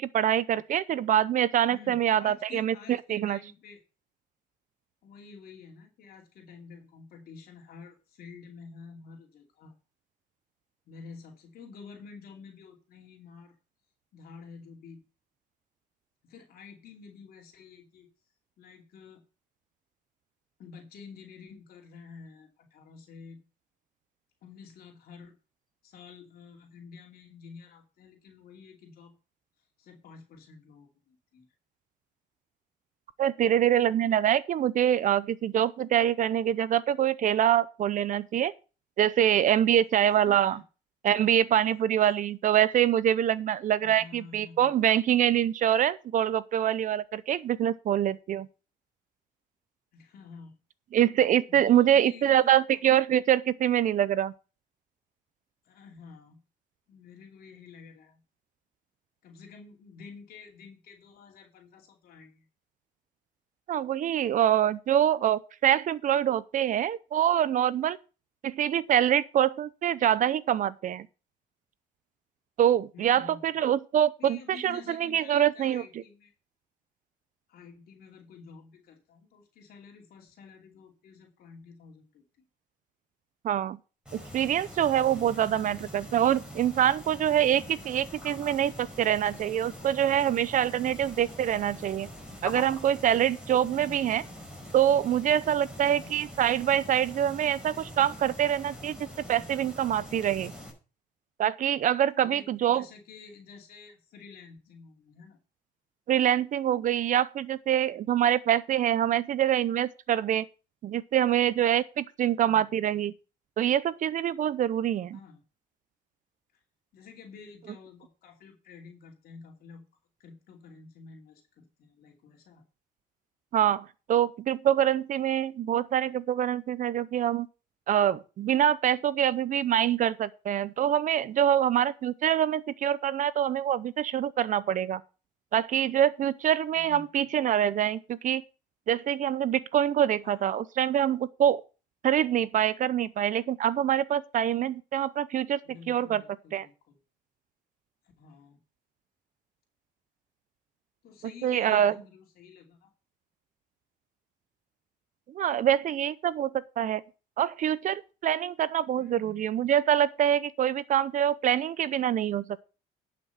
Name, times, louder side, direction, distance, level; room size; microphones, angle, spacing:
voice 1, 0.0-3.4 33.2-38.5 39.0-40.6 41.0-48.5 50.9-54.3 63.7-68.0 68.4-71.1 72.6-75.8 83.4-83.8 84.1-92.1 92.4-94.2 94.7-99.0 99.3-100.5 101.4-102.8 106.1-110.5 110.8-113.1 113.6-115.2 123.5-127.5 127.9-135.0 135.5-138.4 138.9-141.6 142.0-145.6 145.9-146.2 146.5-146.7 151.4-151.9 155.3-157.0 157.4-162.6, right 10 dB, 50° right, 0.7 m, -25 dB
voice 2, 1.7-3.8 5.0-9.7 10.9-13.6 14.1-15.0 16.2-18.1 18.6-19.2 20.6-23.4 24.4-25.4 25.8-29.1 29.8-31.5 40.1-40.6 41.6-42.1 43.8-44.7 49.9-50.6 51.5-52.8 55.6-56.4 56.9-58.2 59.2-62.5 72.9-73.4 74.2-76.3 77.5-82.4 85.4-85.8 93.7-94.1 95.8-96.1 102.2-105.4 112.4-113.1 115.1-115.4 116.5-116.6 116.9-119.8 120.2-122.6 136.8-137.3 140.2-140.5 145.6-147.0 148.2-148.6 151.0-152.9 159.0-159.5, left 5 dB, 65° left, 2.7 m, -50 dB
sound 1, 84.1-100.7, left 1 dB, 5° right, 5.2 m, -44 dB
11.0 x 6.0 x 5.6 m
cardioid pair, 110°, 17 cm